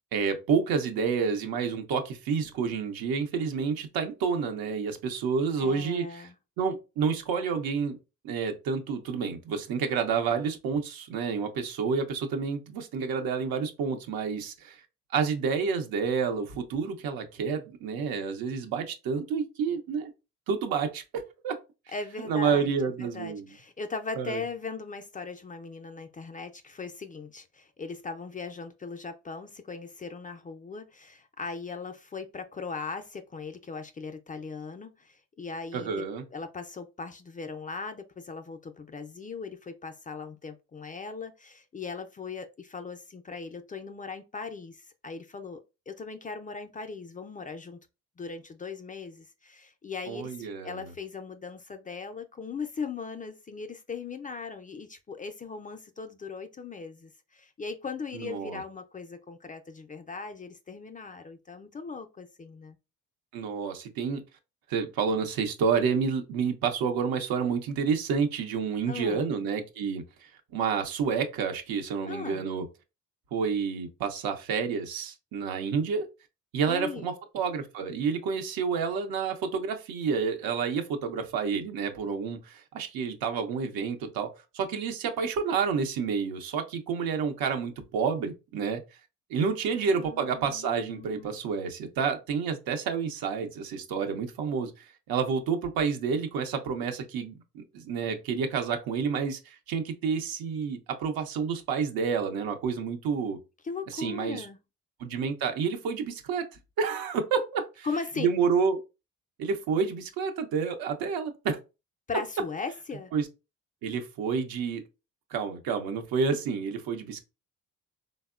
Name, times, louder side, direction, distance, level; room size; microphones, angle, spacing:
voice 1, 0.1-6.3 6.6-8.0 8.2-14.8 15.1-20.1 20.5-21.6 22.3-23.5 24.2-24.4 35.7-36.2 50.1-50.9 58.1-58.6 63.3-64.2 64.7-72.6 73.3-76.1 76.5-88.8 89.3-94.7 95.1-103.4 103.9-104.5 105.0-106.5 106.8-107.9 108.2-108.8 109.4-111.6 113.1-113.3 113.8-114.8 115.3-117.2, right 6 dB, 75° right, 0.7 m, -29 dB
voice 2, 5.6-6.4 21.9-36.0 36.3-45.6 45.9-47.8 48.2-62.8 68.9-69.3 72.1-72.4 76.7-77.1 89.7-91.4 103.6-104.6 107.8-108.4 112.1-113.1, left 4 dB, 25° left, 0.3 m, -39 dB
3.5 x 2.0 x 2.3 m
supercardioid pair, 65°, 36 cm